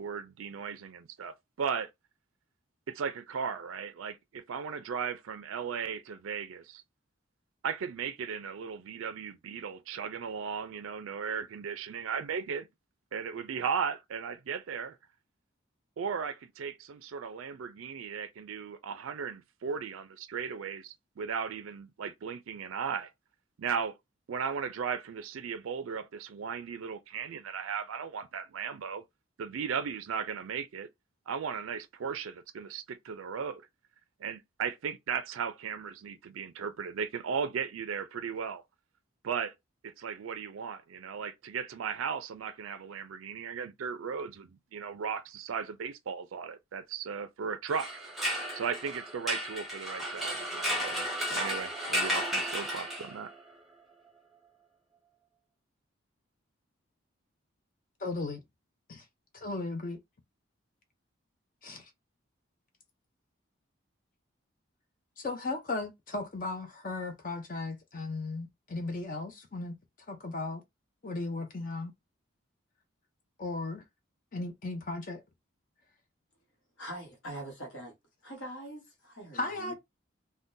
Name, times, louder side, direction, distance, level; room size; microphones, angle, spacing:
voice 1, 0.0-1.9 2.9-6.8 7.6-12.7 13.1-15.0 16.0-23.1 23.6-24.0 24.3-29.0 29.4-30.9 31.3-33.7 34.2-38.6 39.2-39.5 39.8-48.0 48.5-53.3, right 6 dB, 80° right, 0.4 m, -36 dB
sound 1, 47.7-53.4, equal, ahead, 0.8 m, -33 dB
voice 2, 58.0-58.4 58.9-59.0 59.3-60.0 61.6-61.9 65.2-69.7 70.1-70.6 71.0-71.9 73.4-73.8 74.3-75.2 79.3-79.7, left 3 dB, 40° left, 0.6 m, -36 dB
voice 3, 76.8-77.9 78.2-79.7, right 1 dB, 70° left, 1.2 m, -43 dB
3.6 x 2.2 x 2.6 m
head